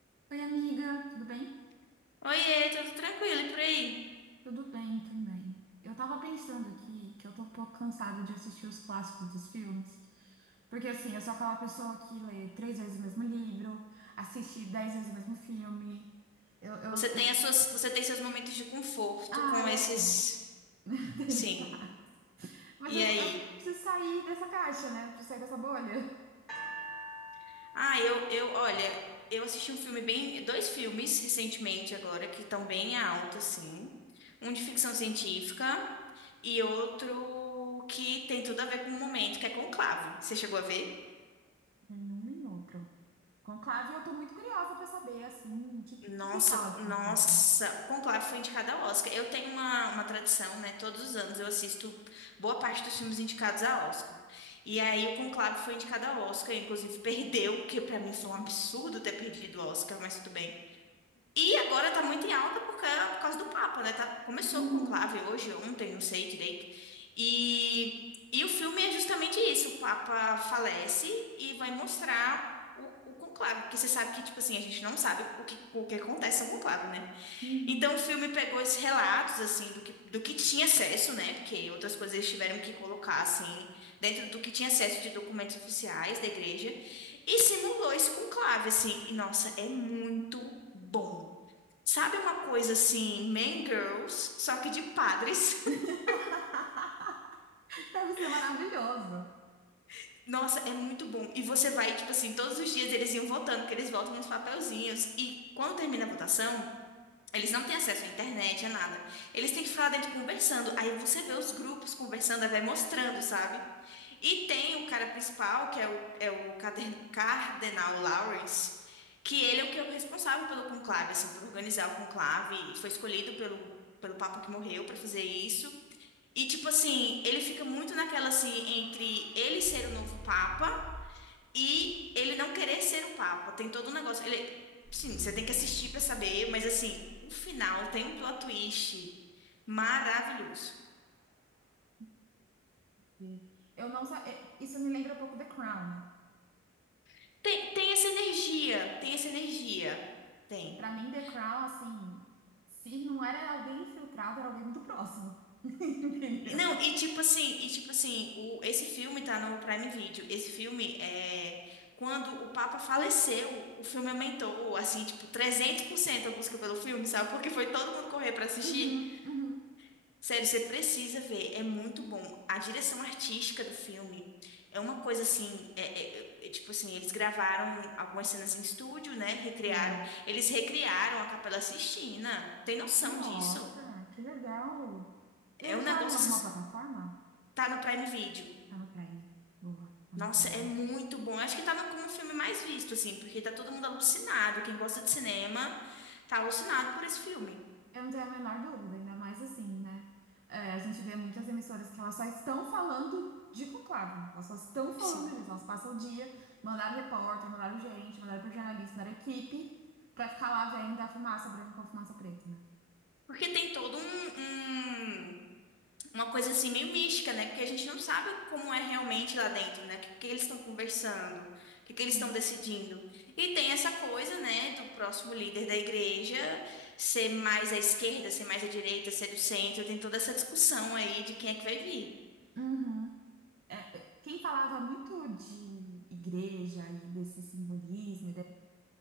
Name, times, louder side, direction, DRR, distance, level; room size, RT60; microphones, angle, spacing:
voice 1, 0.3-1.5 4.4-5.6 5.8-16.0 16.6-17.2 19.3-20.3 20.9-21.9 22.4-23.3 23.6-26.1 41.9-42.9 43.4-47.4 64.5-65.0 77.4-77.9 95.7-97.2 97.7-99.3 143.2-143.4 143.8-146.1 150.7-152.2 152.8-155.4 155.6-156.6 168.6-169.6 179.6-180.0 183.0-185.1 185.6-187.2 188.7-189.3 189.6-190.7 197.9-200.0 200.5-209.7 210.2-212.6 222.1-222.3 232.6-233.1 233.7-238.4, right 4 dB, 50° right, 5 dB, 0.4 m, -39 dB
voice 2, 2.2-4.0 16.9-20.4 21.3-21.7 22.9-23.4 27.7-29.0 29.3-33.9 34.2-35.8 36.2-40.9 46.0-60.5 61.4-67.9 68.3-72.4 72.8-91.3 91.9-95.6 98.2-98.4 99.9-106.7 107.3-123.7 124.0-125.7 126.0-126.1 126.4-130.8 131.1-131.9 132.1-134.4 134.9-139.1 139.7-140.7 147.1-150.0 150.5-150.8 151.2-151.3 156.5-168.9 170.2-183.7 185.6-186.4 187.6-188.5 190.2-197.6 205.0-205.3 213.3-215.4 216.1-232.1, left 5 dB, 65° left, 6 dB, 0.8 m, -33 dB
sound 1, 26.5-29.7 30.4-30.5, right 2 dB, ahead, 2.7 m, -46 dB
sound 2, 127.9-131.3 131.7-132.3 134.8-138.9, equal, 80° right, 1.4 m, -48 dB
14.5 x 6.9 x 2.6 m, 1.4 s
head